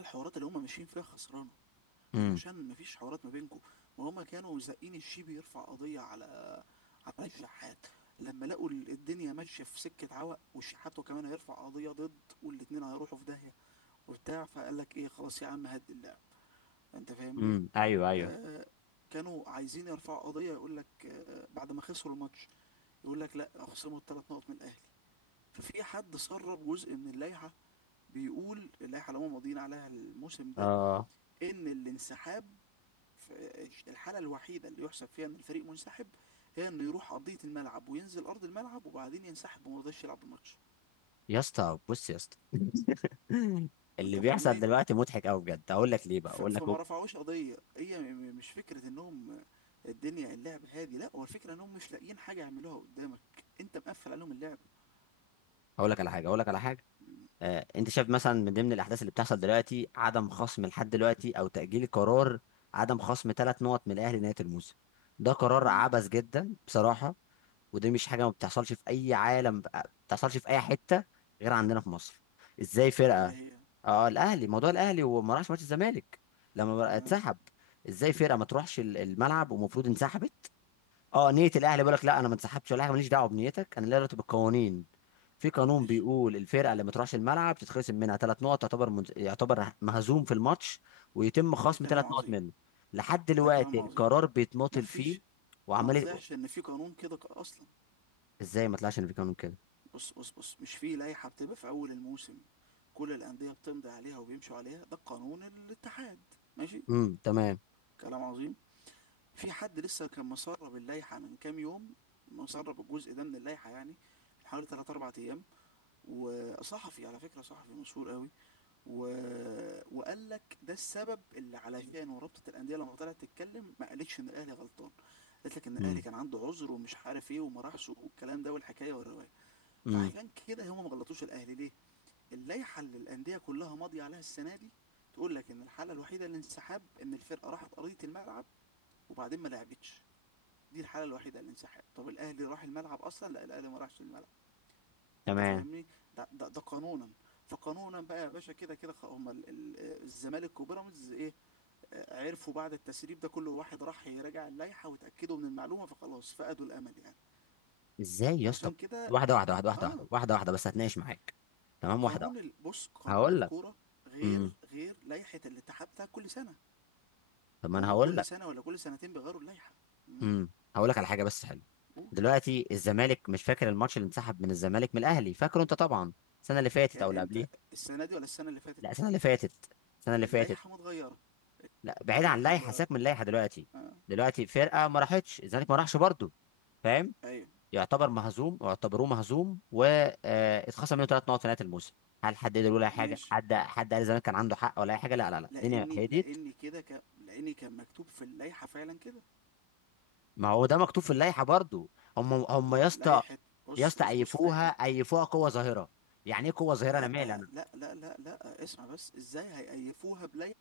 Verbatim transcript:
الحوارات اللي هم ماشيين فيها خسرانه امم عشان مفيش حوارات ما بينكم. ما هم كانوا زقين الشيبي يرفع قضيه على على الشحات، لما لقوا ال- الدنيا ماشيه في سكه عوق والشحات وكمان هيرفع قضيه ضد والاتنين هيروحوا في داهيه وبتاع، فقال لك ايه خلاص يا عم هد اللعب. انت فاهمني؟ امم ايوه ايوه. آه كانوا عايزين يرفعوا قضيه، يقول لك آه بعد ما خسروا الماتش يقول لك لا اخصموا الثلاث نقط من الاهلي. ففي حد سرب جزء من اللائحه، بيقول اللائحه اللي هم ماضيين عليها الموسم ده اه ان الانسحاب في الحاله الوحيده اللي يحسب فيها ان الفريق منسحب هي انه يروح ارضيه الملعب وينزل ارض الملعب وبعدين ينسحب وما رضاش يلعب الماتش. يا اسطى بص يا اسطى اللي انت بيحصل فاهمني؟ دلوقتي مضحك قوي بجد. اقول لك ليه بقى، ف- اقول لك فما هو رفعوش قضيه. هي م- م- مش فكره انهم الدنيا اللعب هادي، لا هو الفكره انهم مش لاقيين حاجه يعملوها قدامك، انت مقفل عليهم اللعب. اقول لك على حاجه اقول لك على حاجه م- آه، انت شايف مثلا من ضمن الاحداث اللي بتحصل دلوقتي عدم خصم لحد دلوقتي او تاجيل قرار عدم خصم ثلاث نقط من الاهلي نهايه الموسم. ده قرار م- عبث جدا بصراحه. ودي مش حاجه ما بتحصلش في اي عالم، ما بتحصلش في اي حته غير عندنا في مصر. ازاي اللي فرقه هي اه الاهلي، موضوع الاهلي وما راحش ماتش الزمالك لما بقى اه اتسحب. ازاي فرقه ما تروحش ال- الملعب ومفروض انسحبت؟ اه نيه الاهلي بيقول لك لا انا ما انسحبتش ولا حاجه، ماليش دعوه بنيتك، انا ليا دعوه بالقوانين. في قانون ماشي. بيقول الفرقه اللي ما تروحش الملعب تتخصم منها ثلاث نقط، تعتبر منز... يعتبر مهزوم في الماتش ويتم ده خصم ثلاث كلام نقط عظيم، منه. لحد ده كلام دلوقتي عظيم. القرار بيتماطل فيه مفيش، ما وعمال ي- طلعش ان في قانون كده ك- اصلا. ازاي ما طلعش ان في قانون كده؟ بص بص بص مش في لائحة بتبقى في أول الموسم كل الأندية بتمضي عليها وبيمشوا عليها، ده قانون الاتحاد. ماشي، امم تمام. كلام عظيم. في حد لسه كان مسرب اللائحة من كام يوم، مسرب الجزء ده من اللائحة يعني من حوالي تلات أربع أيام، وصحفي على فكرة، صحفي مشهور قوي، و... وقال لك ده السبب اللي علشان رابطة الأندية لما طلعت تتكلم ما قالتش إن الأهلي غلطان، قالت لك إن الأهلي امم كان عنده عذر ومش عارف إيه وما راحش والكلام ده والحكاية والرواية. امم فعشان كده هم ما غلطوش الأهلي ليه؟ اللائحة اللي الأندية كلها ماضية عليها السنة دي تقول لك إن الحالة الوحيدة للانسحاب إن الفرقة راحت أرضية الملعب وبعدين ما لعبتش، دي الحالة الوحيدة للانسحاب. طب الأهلي راح الملعب أصلا؟ لا، الأهلي ما راحش الملعب. أنت تمام. فاهمني؟ ده, ده, ده قانونا. فقانونا بقى يا باشا كده كده خ- هما ال- ال- الزمالك وبيراميدز إيه، آه، عرفوا بعد التسريب ده كل واحد راح يراجع اللائحة وتأكدوا من المعلومة، فخلاص فقدوا الأمل يعني. ازاي يا اسطى؟ عشان كده واحده واحده واحده واحده واحده اه واحده واحده بس هتناقش معاك. تمام واحده قانون واحده. ال- بص قانون هقول لك. الكورة غير امم غير لائحة الاتحاد بتاع كل سنة. طب ما انا هم هقول كل لك. سنة ولا كل سنتين بيغيروا اللائحة. مم. امم هقول لك على حاجه بس حلو. قول. دلوقتي الزمالك، مش فاكر الماتش اللي انسحب من الزمالك من الاهلي؟ فاكره انت طبعا السنه اللي فاتت او كان اللي امتى؟ قبليه. السنة دي ولا السنة اللي فاتت؟ لا السنه اللي فاتت. السنه اللي فاتت. اللائحة متغيرة. لا بعيد عن اللائحة اللائحه، متغيرة. سيبك من اللائحه دلوقتي. اه دلوقتي فرقه ما راحتش، الزمالك ما راحش برضه. فاهم؟ ايوه. يعتبر مهزوم واعتبروه مهزوم واتخصم منه ثلاث نقط في نهايه الموسم. هل حد يقدر يقول اي حاجه؟ ماشي. حد حد قال الزمالك كان عنده حق ولا اي حاجه؟ لا لا لا، الدنيا لاني هديت. لاني كده ك... لاني كان مكتوب في اللائحة فعلا كده. ما هو ده مكتوب في اللائحه برضه. هم هم يا اسطى، لائحة، يا بص اسطى بص بص لائحة. ايفوها ايفوها قوه ظاهره. يعني ايه قوه ظاهره؟ انا لا مالي انا. لا لا لا لا اسمع بس، ازاي هيقيفوها بلائحة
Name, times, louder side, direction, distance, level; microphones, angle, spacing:
voice 1, 0.0-1.6 2.1-17.6 18.1-18.7 19.1-22.7 23.0-24.8 25.5-27.5 28.1-30.7 31.4-32.6 33.2-40.6 44.0-44.6 46.3-49.4 49.8-53.2 53.6-54.7 57.0-57.3 65.6-65.9 73.2-73.6 76.9-77.2 85.8-86.0 91.7-92.4 93.5-94.0 94.7-95.2 95.8-97.7 99.9-106.2 106.6-106.9 108.0-112.0 112.3-115.7 116.0-131.7 132.3-134.7 135.1-138.4 139.1-140.0 140.7-144.3 145.3-151.3 151.9-157.1 158.4-159.1 159.8-160.1 162.0-163.7 164.0-166.6 167.7-169.7 170.1-170.3 172.0-172.1 176.9-177.5 177.7-178.8 180.2-181.2 181.6-181.7 182.1-182.8 183.7-184.0 187.2-187.6 192.9-193.3 195.5-199.2 202.7-203.4 203.7-204.7 206.9-210.5, right 3 dB, 45° right, 4.0 m, -44 dB
voice 2, 17.4-18.3 30.6-31.0 41.3-42.3 42.5-43.0 43.3-43.7 44.0-46.8 55.8-56.8 57.4-62.4 62.7-64.7 65.2-67.1 67.7-71.0 71.4-72.1 72.6-73.3 73.8-76.0 76.6-77.4 77.8-80.3 81.1-84.8 85.4-90.8 91.2-92.5 92.9-95.2 95.7-96.1 98.4-99.6 106.9-107.6 125.8-126.0 129.9-130.1 145.3-145.6 158.0-158.6 159.1-161.2 161.8-162.3 163.1-163.5 164.2-164.5 167.6-168.2 170.2-170.5 170.7-171.6 172.1-176.1 176.5-177.5 178.8-179.5 180.1-180.4 181.8-183.6 184.1-186.3 186.8-187.1 187.7-191.9 192.2-196.2 200.4-201.9 202.2-203.2 203.8-205.9 206.3-207.4, left 13 dB, 80° left, 1.3 m, -30 dB
omnidirectional pair, 2.0 m